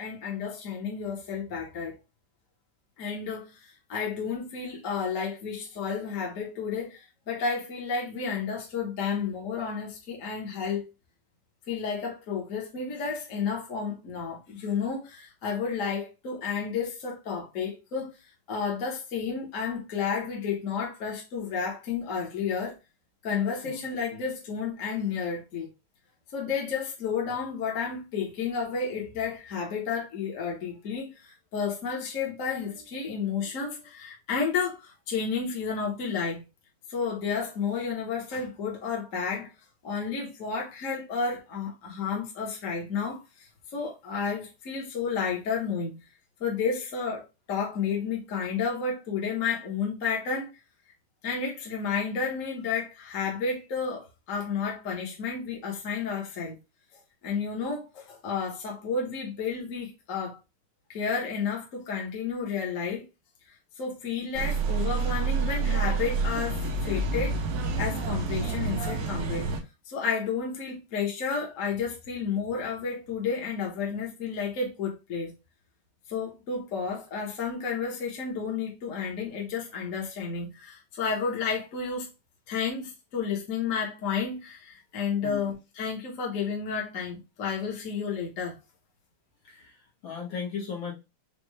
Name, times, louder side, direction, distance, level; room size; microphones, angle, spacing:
voice 1, 0.0-2.0 3.0-10.8 11.7-18.1 18.5-22.8 23.2-25.7 26.3-36.4 36.9-39.5 39.8-46.0 46.4-50.5 51.2-56.6 57.2-60.4 60.9-63.0 63.8-67.4 67.8-69.6 69.8-75.3 76.1-82.1 82.5-88.6, left 5 dB, 45° left, 1.5 m, -31 dB
sound 1, 64.3-69.6, right 4 dB, 65° right, 1.1 m, -28 dB
voice 2, 89.5-90.9, left 6 dB, 70° left, 2.4 m, -36 dB
5.4 x 2.6 x 3.2 m
omnidirectional pair, 2.2 m